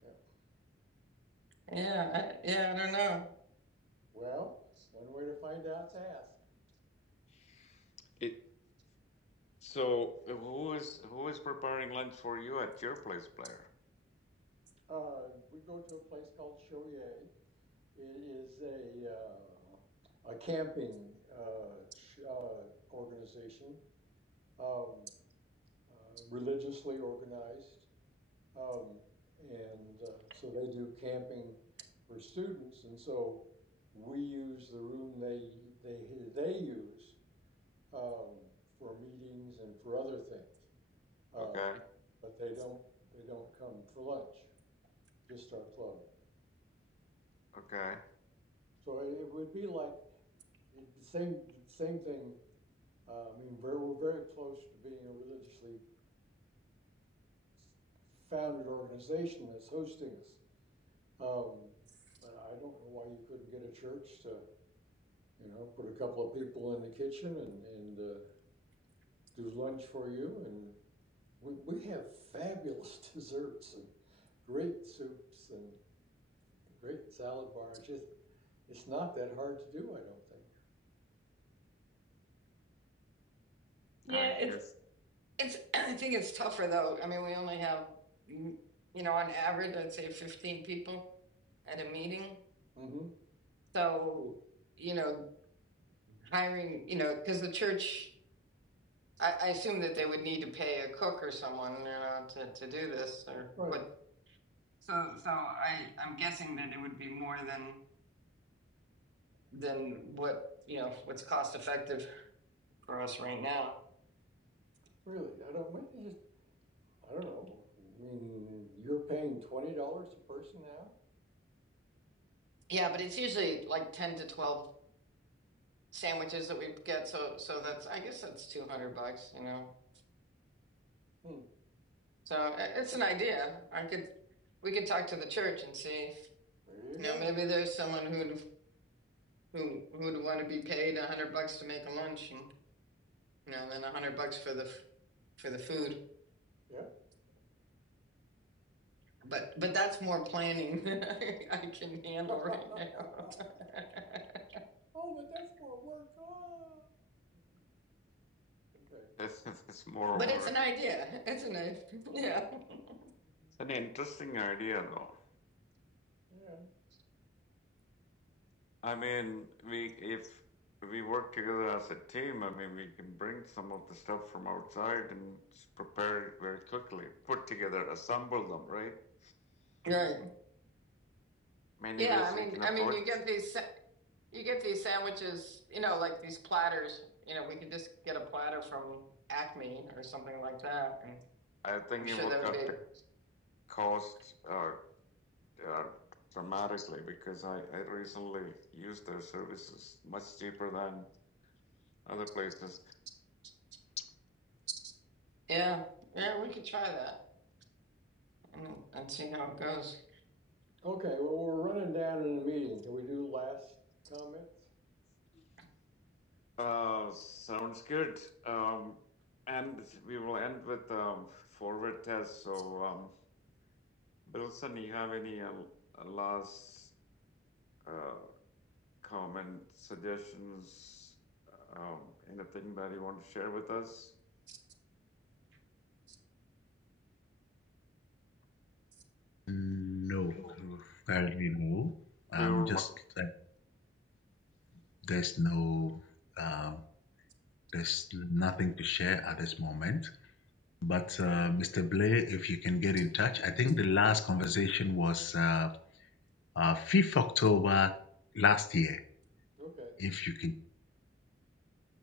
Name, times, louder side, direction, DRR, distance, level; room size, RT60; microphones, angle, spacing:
voice 1, 1.7-3.3 84.1-84.5 85.4-87.8 88.3-88.5 88.9-91.0 91.7-92.4 93.7-94.3 94.8-95.2 96.2-98.1 99.2-103.8 104.9-107.8 109.5-110.4 110.7-112.2 112.9-113.7 122.7-124.7 125.9-129.7 132.3-134.0 134.6-136.3 137.0-138.4 139.5-142.5 143.5-144.8 145.4-146.0 149.2-152.5 152.8-154.2 160.1-163.1 179.8-180.3 182.0-183.7 184.3-187.0 187.3-189.0 189.3-191.2 192.0-192.7 205.5-205.8 206.1-207.1 208.5-210.0 215.6-215.7 234.5-234.6, right 2 dB, 75° right, 6 dB, 0.9 m, -36 dB
voice 2, 4.1-4.5 4.9-6.2 14.9-17.3 18.0-19.8 20.2-23.8 24.6-25.1 25.9-27.8 28.5-29.0 29.4-31.5 32.1-33.4 33.9-37.1 37.9-38.5 38.8-40.4 41.3-41.6 42.2-42.8 43.1-44.4 45.3-46.0 48.9-49.9 50.7-52.3 53.1-55.8 58.3-60.3 61.2-61.7 62.2-64.4 65.4-68.2 69.3-70.7 71.4-75.7 76.7-78.0 78.7-80.4 92.8-93.1 103.6-103.8 115.1-116.1 117.0-120.9 131.2-131.4 136.7-137.3 146.7-146.9 152.3-153.3 154.9-156.8 158.7-159.1 163.4-163.5 166.3-166.7 179.9-180.1 210.8-213.7 214.1-214.5 259.6-260.0, equal, 35° right, 6 dB, 0.8 m, -42 dB
voice 3, 7.5-7.8 8.2-8.3 9.6-13.7 41.4-41.8 47.5-48.0 84.1-84.6 159.2-160.5 163.6-165.2 168.8-170.4 170.8-179.0 179.2-179.3 181.8-183.0 191.6-192.5 193.7-194.8 195.6-196.0 196.3-201.1 202.1-202.8 204.0-204.1 216.6-219.0 219.5-223.1 224.3-225.7 226.0-226.9 227.8-228.3 229.0-231.1 231.7-234.1 240.3-240.6 242.3-242.8, left 4 dB, 35° left, 9 dB, 0.4 m, -39 dB
voice 4, 239.5-240.8 241.1-241.9 242.3-242.8 243.2-243.3 245.0-245.9 246.4-246.8 247.7-250.1 250.8-255.7 256.6-258.0 258.3-259.0 260.0-260.6, left 4 dB, 90° left, 11 dB, 0.5 m, -31 dB
7.0 x 6.2 x 3.1 m, 0.67 s
head